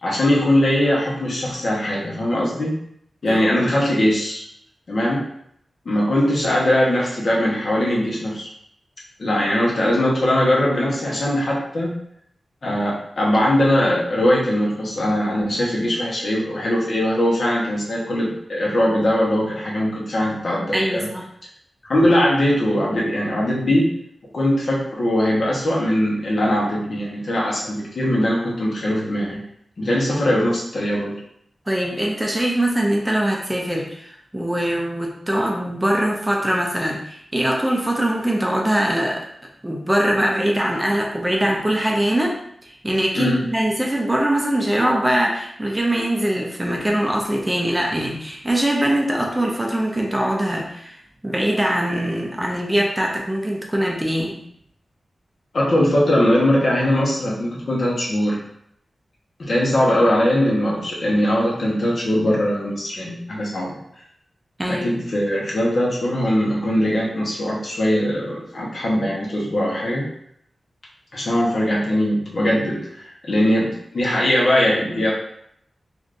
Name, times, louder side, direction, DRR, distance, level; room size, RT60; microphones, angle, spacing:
voice 1, 0.0-2.7 3.2-4.4 4.9-5.2 5.8-8.5 9.2-11.9 12.6-21.1 21.8-23.9 24.3-29.4 29.8-31.1 43.1-43.4 55.5-58.4 59.4-63.8 64.7-70.1 71.1-75.1, left 1 dB, 60° left, -5 dB, 0.9 m, -20 dB
voice 2, 20.7-21.3 31.7-39.2 39.6-42.4 42.8-51.0 51.2-54.4 64.6-64.9, right 1 dB, 10° right, -2 dB, 0.5 m, -22 dB
3.4 x 2.6 x 2.5 m, 0.72 s
wide cardioid pair, 90°, 0 cm